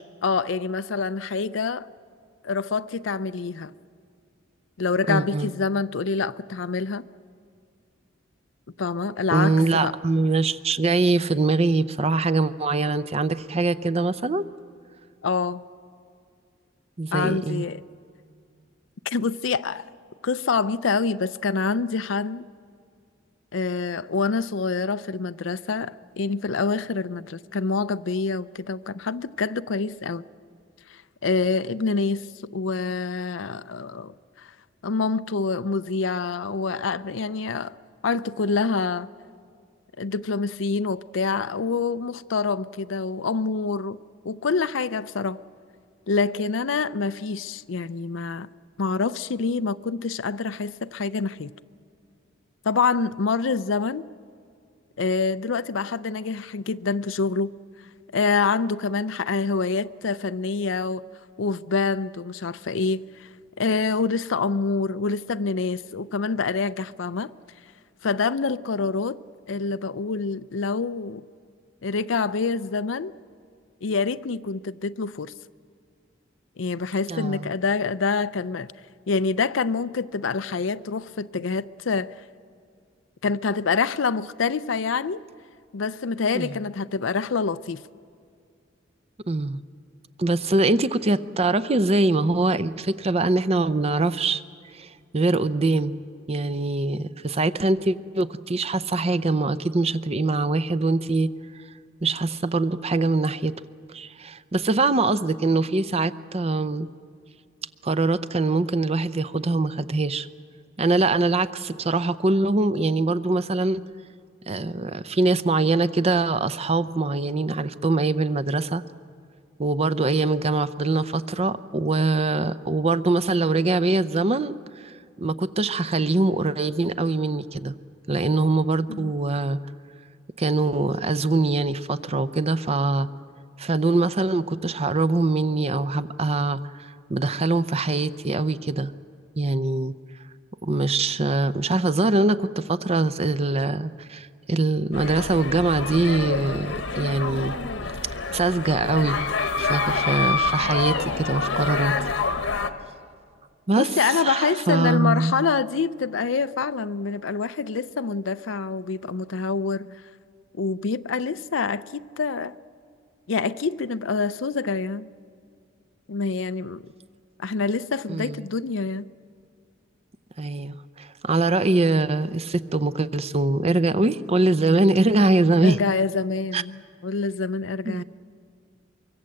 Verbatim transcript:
اه يعني مثلا حاجة رفضتي تعمليها، لو رجع بيكي م-م. الزمن تقولي لا كنت هعملها؟ فاهمة م، العكس لا، بقى. مش جاي في دماغي بصراحة حاجة معينة. انت عندك حاجة كده مثلا؟ اه زي ايه؟ عندي. كان بصي قصة عبيطة قوي، بس كان عندي حد آه وانا صغيرة في المدرسة، يعني في الاواخر المدرسة، كان معجب بيا وكده، وكان حد بجد كويس قوي، آه ابن ناس، و مامته مذيعة، و يعني عيلته كلها دبلوماسيين وبتاع، ومحترم كده وأمور وكل حاجة بصراحة. لكن أنا ما فيش يعني ما ما اعرفش ليه ما كنتش قادرة أحس بحاجة ناحيته. طبعا مر الزمن، آه، دلوقتي بقى حد ناجح جدا في شغله، آه، عنده كمان ح- هوايات فنية و- وفي باند ومش عارفة ايه، آه، ولسه أمور ولسه ابن ناس، وكمان بقى ناجح، فاهمة؟ فده من القرارات اللي بقول لو رجع بيا الزمن يا ريتني كنت اديت له فرصة. يعني بحس ان ك- اه. ده ده كان، يعني ده كان ممكن تبقى الحياة تروح في اتجاهات، كانت هتبقى رحلة مختلفة يعني، بس متهيألي م. كانت هتبقى رحلة لطيفة. م. بس انت كنت هتعرفي ازاي؟ ما هو الفكرة بقى ان احنا ما بنعرفش غير قدام. يعني في ساعتها انت ما كنتيش حاسة حاجة، ما اكيد مش هتبقي مع واحد وانت مش حاسة برضو بحاجة من ناحيته. بس فاهمة قصدك انه في ساعات آم، قرارات كان ممكن الواحد ياخدها وما خدهاش. انا لا، انا العكس بصراحة كلهم. يعني برضو مثلا آه، في ناس معينة كده، اصحاب معينين عرفتهم ايام المدرسة وبرضو ايام الجامعة فضلنا فترة و... وبرضو مثلا لو رجع بيا الزمن ما كنتش هخليهم قريبين قوي مني كده، لان هم برضو آه، كانوا اذوني يعني في فترة وكده. ف فدول مثلا ما كنتش هقربهم مني او هبقى بدخلهم في حياتي قوي كده يعني. مش مش عارفة، الظاهر ان انا كنت فترة ال- المدرسة والجامعة دي يعني ساذجة قوي في في في حياتي كده وفي قراراتي. بصي بس انا ف بحس ان المرحلة دي بتبقى هي فعلا، بنبقى الواحد لسه مندفع وبيبقى متهور، وبيبقى لسه اكيد، يعني اكيد بنبقى سوزة يعني، ما هي يعني احنا لسه في بداية مم. الدنيا يعني. ايوه، على رأي الست ام كلثوم، ارجع قوي قول للزمان ارجع يا زمان. ارجع يا زمان، قول للزمان ارجع.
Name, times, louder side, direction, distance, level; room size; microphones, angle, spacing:
voice 1, 0.2-1.9 2.4-3.7 4.8-7.0 8.8-9.9 15.2-15.6 17.1-17.8 19.1-19.8 20.2-22.4 23.5-30.2 30.9-34.5 34.8-37.7 38.0-39.1 40.0-44.0 44.2-45.4 46.1-48.5 48.8-51.5 52.6-54.1 55.0-57.5 58.1-61.0 61.4-63.3 63.6-67.3 68.0-69.2 69.5-71.2 71.8-73.1 73.8-75.3 76.6-78.7 79.1-82.1 83.2-85.2 85.7-87.8 128.9-129.1 153.7-159.9 160.5-162.5 163.3-165.1 166.1-166.9 167.4-169.1 175.6-178.0, left 4 dB, 90° left, 0.6 m, -26 dB
voice 2, 5.1-5.5 9.3-14.4 17.0-17.6 77.1-77.5 86.3-86.6 89.3-89.6 90.2-94.4 94.7-96.0 96.3-101.3 102.0-103.5 103.9-106.9 107.8-110.3 110.8-113.8 114.5-118.8 119.6-127.8 128.1-129.6 130.4-133.1 133.6-138.9 139.4-139.9 140.6-147.6 148.3-149.2 149.6-151.9 153.7-153.9 154.2-155.4 168.1-168.4 170.4-175.8 176.5-176.6 177.9-178.0, right 2 dB, 35° right, 0.6 m, -23 dB
sound 1, 144.9-152.7, left 4 dB, 70° left, 1.1 m, -26 dB
24.0 x 23.5 x 7.7 m
head